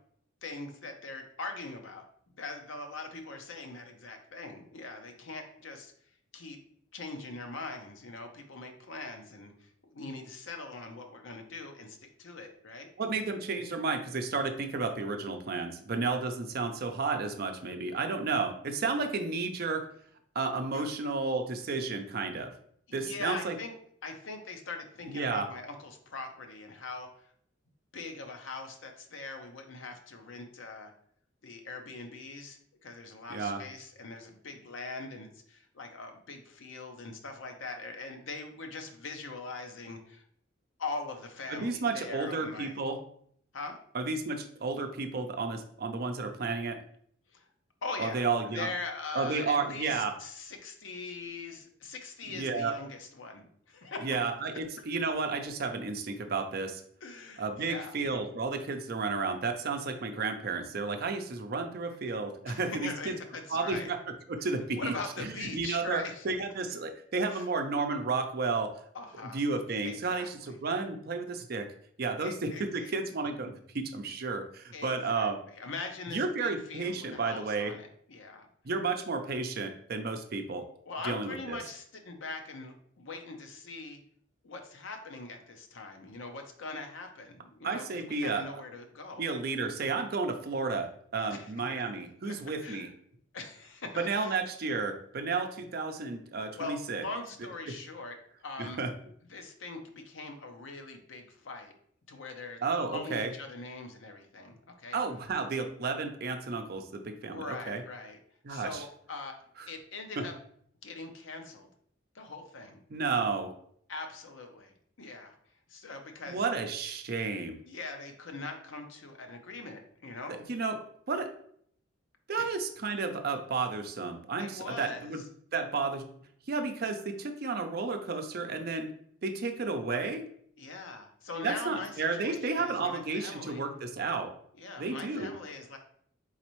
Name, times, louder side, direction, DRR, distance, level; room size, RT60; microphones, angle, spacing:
voice 1, 0.4-2.0 2.3-5.9 6.3-6.6 6.9-12.9 20.7-20.9 22.9-23.7 24.0-27.3 27.9-30.9 31.4-40.2 40.8-42.8 43.5-43.8 47.3-47.5 47.8-48.2 48.5-54.1 57.0-57.9 62.5-63.9 64.4-64.5 64.8-66.3 67.3-67.5 68.9-69.4 69.8-70.6 72.2-72.9 74.7-78.5 80.8-84.0 84.4-89.3 91.3-91.8 92.2-92.9 93.3-94.4 96.5-98.8 99.3-101.7 102.1-102.6 102.9-105.0 107.2-108.2 108.5-110.3 110.8-111.7 112.1-112.8 113.9-115.4 115.7-116.4 117.7-120.4 122.4-122.5 124.4-125.2 130.6-133.6 134.5-135.8, left 3 dB, 75° left, 5 dB, 0.7 m, -42 dB
voice 2, 13.0-19.9 20.3-22.5 22.9-23.5 25.0-25.5 33.3-33.6 41.5-43.0 43.9-46.8 48.0-48.7 49.1-50.2 52.3-52.8 54.0-56.8 57.4-63.2 63.5-64.0 64.3-64.9 65.2-68.7 69.3-71.7 72.0-75.4 76.1-77.7 78.6-80.7 81.0-81.6 87.6-88.4 89.2-92.9 94.0-97.0 98.6-98.9 102.6-103.3 104.9-107.8 108.4-108.8 110.2-110.3 112.9-113.5 116.3-117.6 120.5-120.8 121.1-121.3 122.3-125.2 125.5-126.0 126.5-128.9 129.2-130.3 131.4-134.3 134.8-135.3, right 4 dB, 50° right, 6 dB, 0.5 m, -32 dB
4.1 x 4.0 x 3.0 m, 0.63 s
head